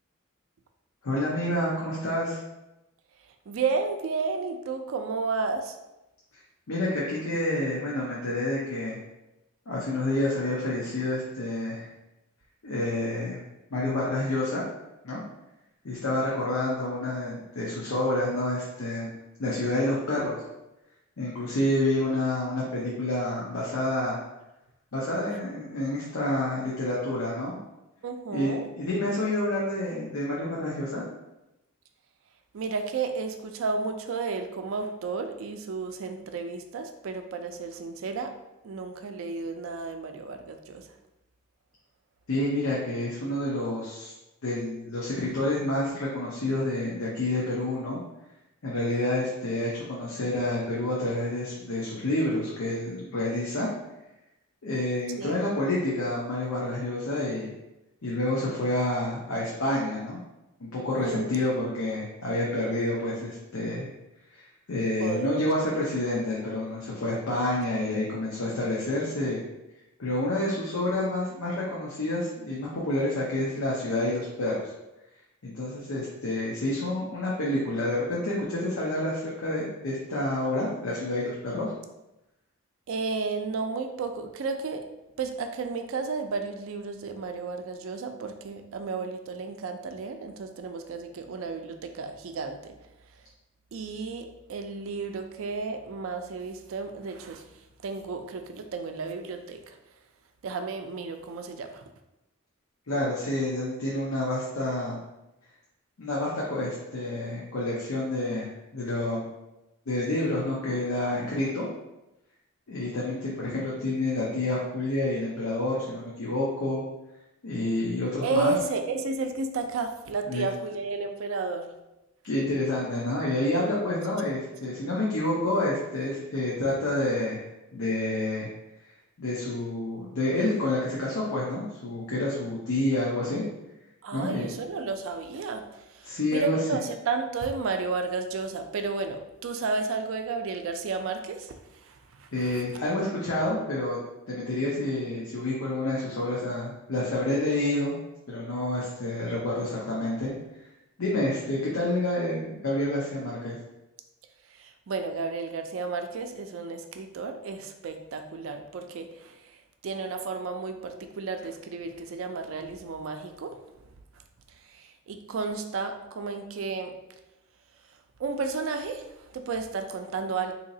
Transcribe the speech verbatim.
Hola amiga, ¿cómo estás? Bien, bien, ¿y tú cómo vas? Mira que aquí que, bueno, me enteré de que hace unos días había fallecido este eh, Mario Vargas Llosa, ¿no? Y estaba recordando una de, de sus obras, ¿no? Este, La ciudad de los perros. E inclusive vi una, una película basada, basada en, en esta literatura, ¿no? Y, Ujú. y dime, ¿has oído hablar de, de Mario Vargas Llosa? Mira que he escuchado mucho de él como autor y sus entrevistas, pero para ser sincera, nunca he leído nada de Mario Vargas Llosa. Sí, mira que es uno de los, de los escritores más reconocidos de, de aquí de Perú, ¿no? En realidad este, ha hecho conocer al Perú a través de, su- de sus libros que él realiza. Eh, entró en Sí. la política Mario Vargas Llosa y, y luego se fue a, a España, ¿no? Un poco resentido Ujú. porque había perdido, pues, este, eh, no Poder. llegó a ser presidente, pero no, se fue a España y ahí comenzó a establecerse. Pero una de sus obras más, más reconocidas y más populares aquí es La ciudad y los perros. Entonces, este, se hizo una película. ¿De repente escuchaste hablar acerca de, de esta obra, La ciudad y los perros? Eh, no muy poco, creo que, pues acá en mi casa hay varios libros de Mario Vargas Llosa porque a mi abuelito le encanta leer, entonces tenemos casi que una biblioteca gigante. Y el libro que más he visto, de hecho, es- tengo, creo que lo tengo en la biblioteca. Déjame, miro cómo se llama. Claro, sí, él tiene una vasta, una vasta co- este, colección de, de, lo- de libros, ¿no? que él ha escrito. Y también, ti- por ejemplo, tiene La tía Julia y el emperador, si no me equivoco, y, y otros más. Ese, ese es el que está acá, la tía Es, Julia y el emperador. qué interesante, ¿no? Y ahí habla, pues, ¿no? Este, si no me equivoco, este, es, eh, trata de, de, de su, de él con la que se casó, pues, ¿no? Su, que era su tía, algo así, ¿no? Ay, Y, eso no lo sabía. sí, Mira algo que no así. sé tanto de Mario Vargas Llosa, pero bueno, ¿tú sabes algo de Gabriel García Márquez? Eh, algo he escuchado, pero te mentiría si, si ubico alguna de sus obras. ah, Las habré leído, pero no este, recuerdo exactamente. Dime, este, ¿qué tal Ga- Gabriel García Márquez? Bueno, Gabriel García Márquez es un escritor espectacular porque tiene una forma muy particular de escribir que se llama realismo mágico y consta como en que un personaje te puede estar contando algo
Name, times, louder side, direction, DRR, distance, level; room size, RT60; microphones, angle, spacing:
voice 1, 1.0-2.4 6.7-9.0 9.7-11.9 12.6-13.4 13.7-14.6 15.0-15.2 15.8-19.1 19.4-20.4 21.2-24.2 24.9-27.5 28.3-31.0 42.3-44.1 44.4-48.0 48.6-53.7 54.6-57.5 58.0-60.2 60.6-63.9 64.3-64.4 64.7-69.4 70.0-74.5 75.4-81.7 102.9-105.0 106.0-109.3 109.9-111.7 112.7-116.8 117.4-118.5 120.3-120.5 122.2-127.4 127.7-128.5 129.2-133.4 134.1-134.5 136.0-136.8 142.3-144.0 144.3-150.3 151.0-153.6, left 1 dB, 85° left, -5 dB, 0.7 m, -28 dB
voice 2, 3.5-5.8 28.0-28.7 32.5-38.3 38.6-40.9 55.2-55.3 61.0-61.3 65.0-65.4 82.9-84.9 85.2-92.7 93.7-97.4 97.8-99.8 100.4-101.8 118.2-121.7 134.0-141.5 141.8-142.6 154.5-163.6 164.6-166.9 168.2-170.5, right 4 dB, 70° right, 6 dB, 0.4 m, -32 dB
3.9 x 2.8 x 2.7 m, 0.94 s
head